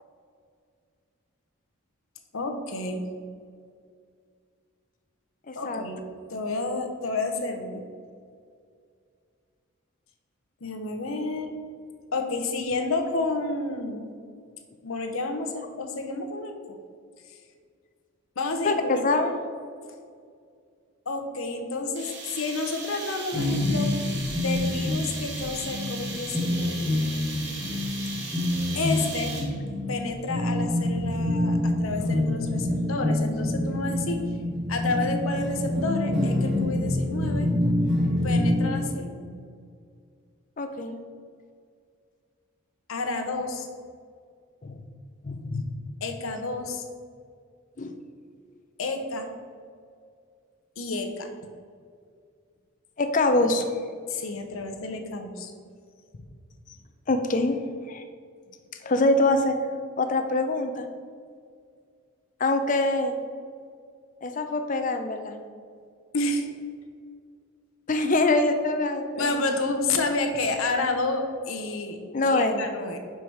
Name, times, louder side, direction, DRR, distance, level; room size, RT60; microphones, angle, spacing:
voice 1, 2.3-3.1 5.6-6.0 6.3-7.8 10.6-11.5 12.1-14.0 14.8-16.8 18.4-19.0 21.1-23.9 24.3-26.9 28.7-29.3 29.9-34.2 34.7-37.5 38.2-39.3 42.9-43.7 46.0-46.8 48.8-49.3 50.8-51.3 54.1-55.5 66.1-66.5 69.2-72.0 72.2-73.0, left 3 dB, 75° left, 5 dB, 0.7 m, -30 dB
voice 2, 5.5-5.8 18.6-19.3 40.6-40.9 44.6-44.8 45.2-45.7 47.8-48.0 53.0-53.7 57.1-57.6 57.9-58.0 58.8-59.6 60.0-60.9 62.4-63.2 64.2-65.3 67.9-69.4 72.1-72.7, left 2 dB, 35° left, 7 dB, 0.5 m, -24 dB
sound 1, 21.9-29.7, right 3 dB, 55° right, 1.1 m, -37 dB
sound 2, 23.3-38.8, left 1 dB, 5° right, 1.2 m, -26 dB
5.4 x 4.7 x 4.6 m, 2.2 s
head